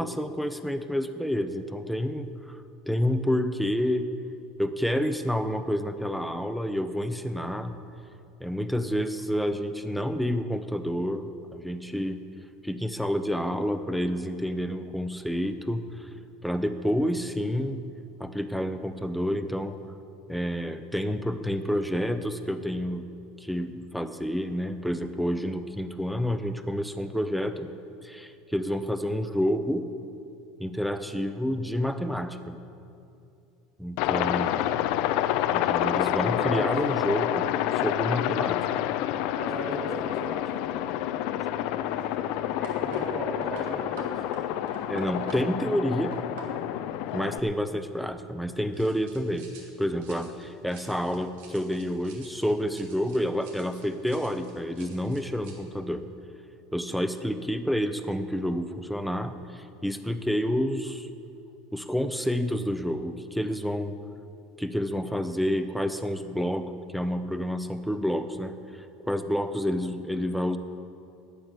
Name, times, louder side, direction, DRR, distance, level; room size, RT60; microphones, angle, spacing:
voice 1, 0.0-4.1 4.6-7.8 8.4-12.2 12.6-16.1 16.4-17.8 18.2-19.7 20.3-23.1 23.4-27.7 28.0-29.9 30.6-32.6 33.8-34.6 35.4-37.5 37.7-38.7 44.9-46.2 47.1-49.4 49.8-56.0 56.7-61.1 61.7-63.9 64.6-70.6, equal, ahead, 9 dB, 0.7 m, -29 dB
Aircraft, 34.0-47.4, left 12 dB, 65° left, 0.6 m, -28 dB
voice 2, 36.4-36.7 39.4-44.2, equal, 25° right, -1 dB, 3.5 m, -38 dB
sound 1, 41.7-47.8 48.7-55.6, right 3 dB, 85° right, 2.5 m, -47 dB
12.0 x 8.3 x 9.3 m, 2.6 s
supercardioid pair, 135°, 0 cm